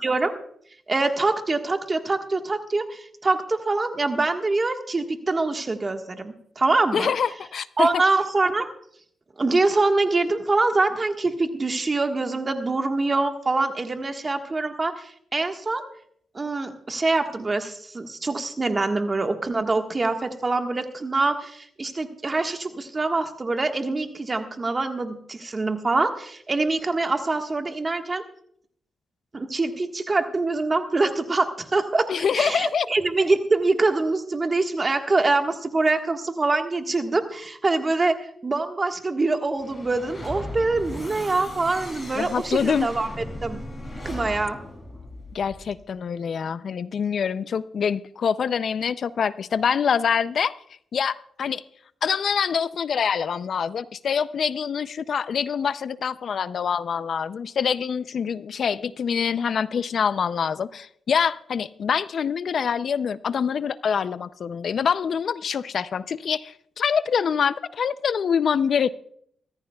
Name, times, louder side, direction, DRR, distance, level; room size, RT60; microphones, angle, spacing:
voice 1, 0.0-0.4 0.9-7.1 7.8-8.7 9.4-15.8 16.3-28.2 29.3-43.6 44.0-44.6, right 3 dB, 30° right, 5 dB, 1.4 m, -24 dB
voice 2, 6.9-8.0 32.1-32.9 42.2-42.9 45.3-50.5 50.9-51.6 52.0-68.9, left 7 dB, 60° left, 15 dB, 0.4 m, -25 dB
sound 1, 39.5-45.8, left 1 dB, 25° left, 6.5 m, -37 dB
24.0 x 14.0 x 2.3 m, 0.66 s
cardioid pair, 95°, 0 cm